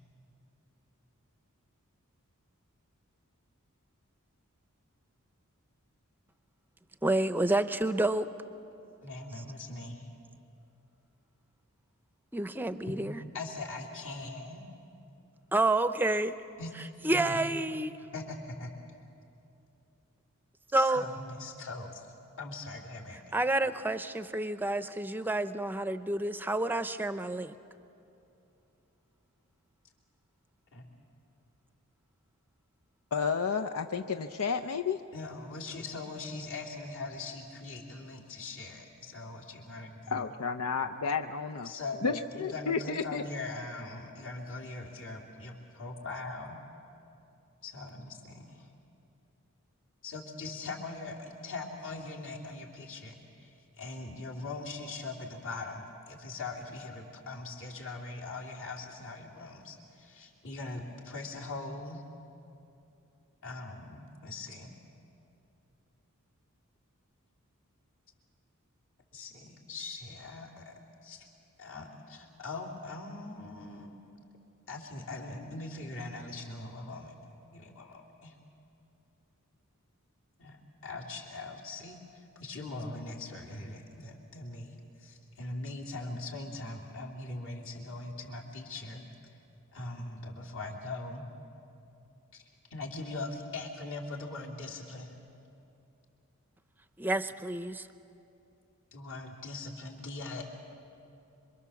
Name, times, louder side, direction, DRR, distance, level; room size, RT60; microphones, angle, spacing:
voice 1, 7.0-8.3 12.3-13.2 15.5-16.4 17.0-17.9 20.7-21.1 23.3-27.6 97.0-97.9, right 2 dB, 10° right, 11 dB, 0.6 m, -29 dB
voice 2, 9.0-10.1 12.9-13.0 13.3-14.6 16.6-16.7 17.1-17.4 18.1-18.7 20.8-22.0 22.4-23.3 30.7-30.9 35.1-40.3 41.6-46.6 47.6-48.7 50.0-62.0 63.4-64.7 69.1-70.7 71.0-71.3 71.6-73.9 74.7-77.2 77.5-78.3 80.4-80.6 80.8-82.0 82.4-89.0 89.7-91.2 92.3-92.4 92.7-95.1 98.9-100.5, left 2 dB, 60° left, -1 dB, 3.3 m, -41 dB
voice 3, 33.1-35.0 40.1-41.7 42.0-43.2, left 5 dB, 85° left, 7 dB, 0.7 m, -31 dB
27.0 x 24.0 x 7.1 m, 2.8 s
head